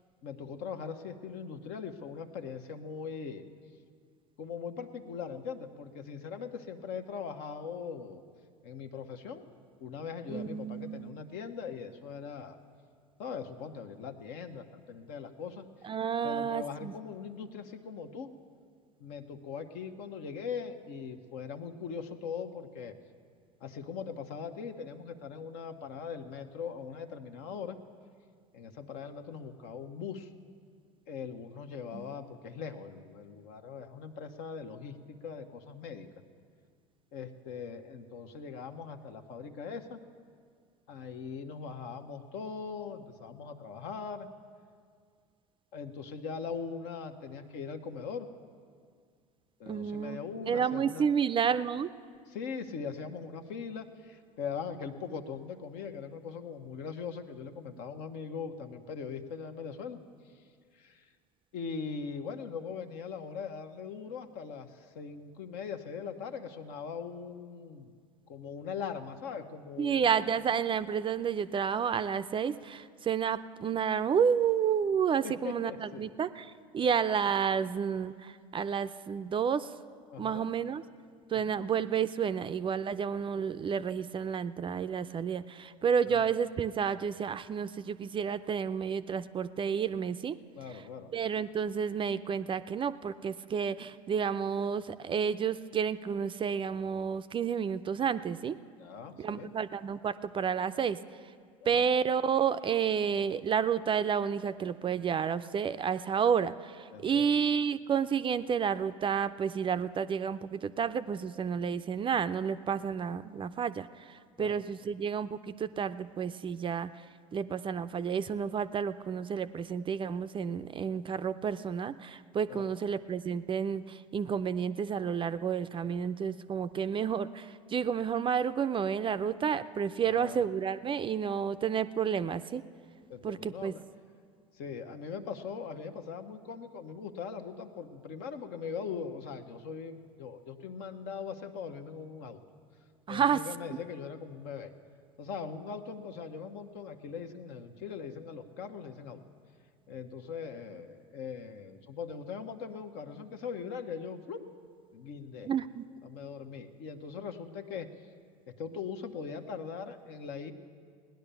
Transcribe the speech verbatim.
me tocó trabajar así estilo industrial y fue una experiencia muy, como muy particular, ¿entiendes? Porque sinceramente siempre he trabajado en mi profesión. Una vez ayudé a mi papá que tenía una tienda y eso era, ¿sabes? Suponte abrir la tienda, estar pendiente de las cosas. Pero Ah, trabajar sí, como en una industria así como tú, me tocó aquí cuando llegué y fue, era muy curioso todo porque así como te pasaba a ti, teníamos que estar en una parada del metro a una determinada hora. En esa parada del metro nos buscaba un bus. El bus nos llevaba, porque es lejos, el, el lugar es una empresa de logística de cosas médicas. Este, entonces llegábamos hasta la fábrica esa, ahí nos bajábamos todos, empezábamos a trabajar. Entonces ya a la una tenías que ir al comedor, de las doce y media a mm, una, era hacías muy una. similar, ¿no? Sí, sí, hacíamos una fila, te daban aquel pocotón de comida, que era una cosa como muy graciosa que yo le comentaba a un amigo, también periodista allá en Venezuela. Y bueno, y luego venía la hora de darle duro hasta las cinco y media, seis de la tarde, que sonaba un, como una alarma, ¿sabes? Como Sí, un, allá sa- en la empresa donde yo trabajo a las seis suena una alarma, "uh", así como una sí, alarmita, y a las mm, a las dos más o ajá, menos suena, vuelve y suena. Igual allá uno le registran la entrada y la salida. Pero yo a sí, veces pensaba, yo decía, ay, no sé, yo quisiera tener un medio de transporte e irme, ¿sí? claro, claro, Pero entonces me di cuenta que no, porque es que, digamos, ellos quieren que uno esté, digamos, quince minutos antes, ¿sí? ya, sí, Digamos, faltando un cuarto para las seis. claro, Pero eh, la ruta es la única que lo puede llevar a usted a esa hora. entiendo, Y consiguiente, la ruta, pues si la ruta llega un poquito tarde, pues usted no le dice nada, no le pasan la, la falla. Pero si claro, usted llega un poquito tarde, pues sí ya le pasan la falla. Y eso no falta lo que uno se le presente, digamos, en, en carro personal, pues que uno se claro, le presenten inconvenientes a lo largo del camino. Entonces, como que mejor, yo digo, mejor madrugo y me voy en la ruta, prefiero claro. asegurarme y no tener problemas, ¿sí? Entiendo, Porque no, me- pues, sí, a mí me pasó, a mí me pasaba muy cómico, a mí me gustaba la ruta por, primero porque me iba a duro, o sea, yo soy, yo, yo estoy mandado a hacer para dormirme en un auto. Todo el mundo siempre me dice que yo era como un bebé. O sea, un auto, o sea, yo me monto, aquí le dicen, en Chile le dicen a los carros, le dicen auto. Entonces, eh, eh, suponte, usted me monta en un carro, eso empieza a vibrar, ya yo, ¡flup! Guindé, o sea, me dormí. Y entonces resulta que este autobús se podía tardar en la ida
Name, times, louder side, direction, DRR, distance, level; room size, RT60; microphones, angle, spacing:
voice 1, 0.2-3.4 4.4-8.2 8.6-9.4 9.8-12.6 13.2-15.7 16.2-18.3 19.0-22.9 23.6-27.8 28.5-30.3 31.1-36.1 37.1-40.0 40.9-44.3 45.7-48.3 49.6-51.1 52.3-60.0 60.7-61.1 61.5-67.9 68.3-70.3 75.2-76.0 80.1-80.5 81.5-81.6 86.0-86.2 90.6-91.1 98.8-99.5 101.6-101.8 106.9-107.3 114.4-114.6 122.5-122.8 130.0-130.4 133.1-133.8 134.5-142.4 143.1-144.7 145.2-149.2 149.9-154.4 154.9-155.5 156.0-157.9 158.5-160.5, left 6 dB, 65° left, 6 dB, 1.1 m, -41 dB
voice 2, 10.3-11.1 15.8-16.9 31.9-32.1 49.7-50.2 50.5-51.9 69.8-79.7 80.2-80.8 81.3-90.4 90.7-90.8 91.1-98.6 99.2-101.3 101.7-117.1 117.3-132.6 133.2-133.7 143.1-143.4 155.4-155.9, right 7 dB, 30° right, 12 dB, 0.5 m, -30 dB
17.0 x 10.5 x 6.8 m, 2.1 s
hypercardioid pair, 75°, 18 cm